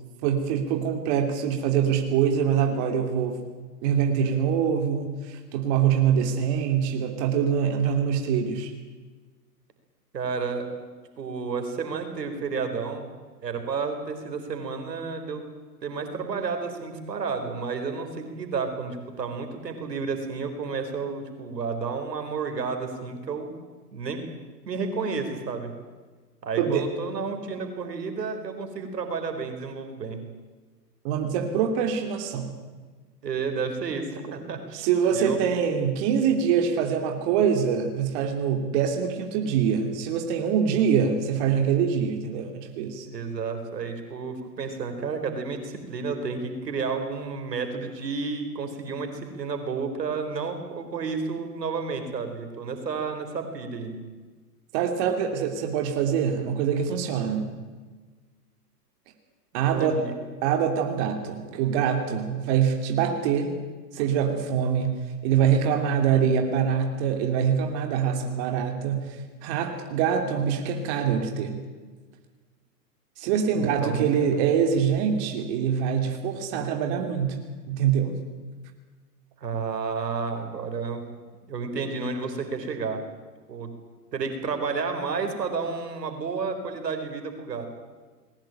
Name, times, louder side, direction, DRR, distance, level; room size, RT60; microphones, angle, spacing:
voice 1, 0.2-3.4 3.8-8.7 26.6-26.9 31.0-32.5 34.7-43.1 54.7-57.5 59.5-60.0 60.4-63.5 63.9-64.9 65.2-71.6 73.2-77.4 77.7-78.2, right 7 dB, 45° right, 4 dB, 3.1 m, -24 dB
voice 2, 10.1-10.7 11.2-13.1 13.4-15.4 15.8-23.5 23.9-24.2 24.7-25.7 26.4-30.2 33.2-34.8 35.1-35.4 43.0-54.0 59.6-60.1 73.5-74.4 79.4-81.1 81.5-83.0 83.5-83.7 84.1-87.7, right 5 dB, 90° right, 6 dB, 4.4 m, -31 dB
21.0 x 17.5 x 9.1 m, 1.4 s
hypercardioid pair, 130°, 48 cm